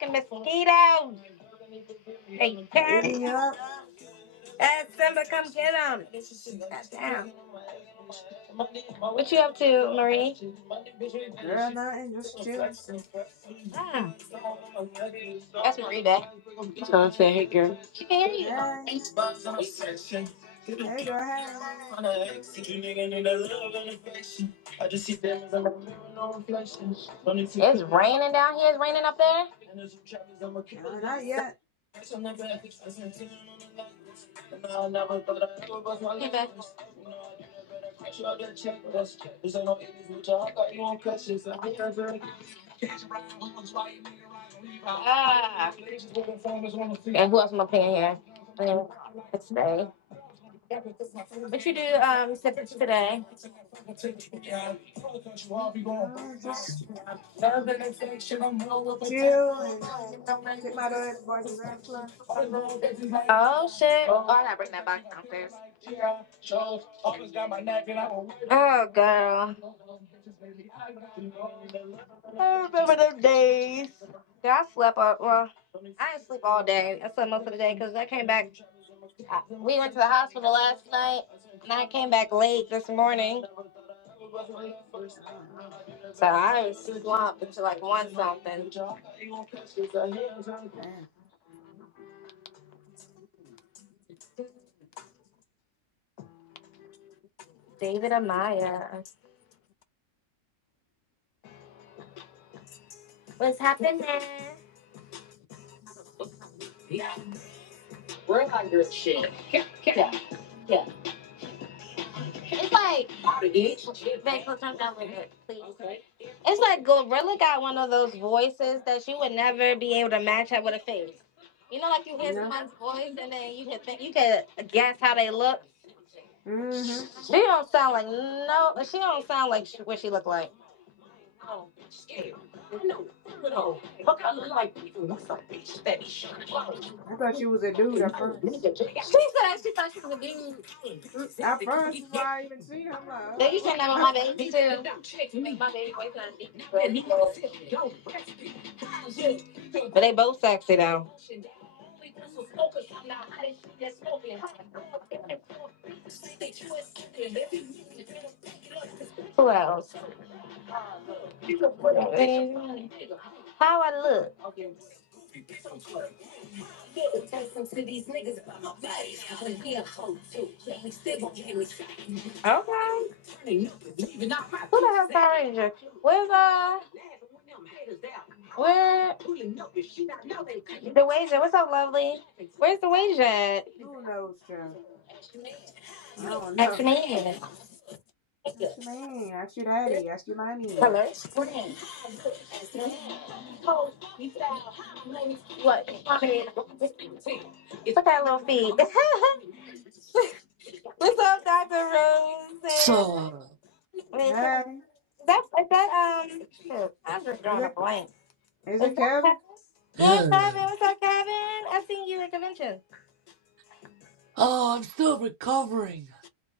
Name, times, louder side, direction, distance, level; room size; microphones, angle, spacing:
voice 1, 0.0-3.3 3.6-11.6 12.3-31.2 31.9-50.3 50.7-61.0 61.4-70.0 70.3-75.5 75.8-78.7 79.3-83.7 84.0-90.9 91.5-92.3 94.4-94.5 97.8-99.0 101.4-102.3 102.5-102.6 103.3-104.6 104.9-105.7 106.2-121.1 121.7-125.6 126.7-130.5 131.4-137.4 137.9-141.5 141.9-142.2 142.9-164.7 165.3-177.2 177.5-183.9 184.7-188.0 188.4-188.8 189.9-190.0 190.7-199.8 200.1-203.1 203.9-204.5 205.2-208.0 208.8-209.3 210.0-212.8, left 9 dB, 80° left, 1.2 m, -27 dB
voice 2, 2.9-3.6 11.4-12.7 18.4-18.9 20.8-21.7 30.8-31.5 55.8-56.8 59.0-60.0 60.6-62.1 85.2-85.5 90.8-91.1 110.5-110.7 112.2-112.3 122.2-122.5 126.5-127.1 137.1-138.4 141.4-144.1 152.2-152.4 183.8-184.8 186.2-186.8 188.6-190.8 193.0-193.7 195.1-195.2 204.2-204.8 207.5-207.7 208.7-209.3, left 3 dB, 60° left, 1.0 m, -31 dB
voice 3, 202.7-203.5 210.0-210.5 214.4-216.3, right 6 dB, 60° right, 1.0 m, -25 dB
3.0 x 2.1 x 3.5 m
omnidirectional pair, 1.6 m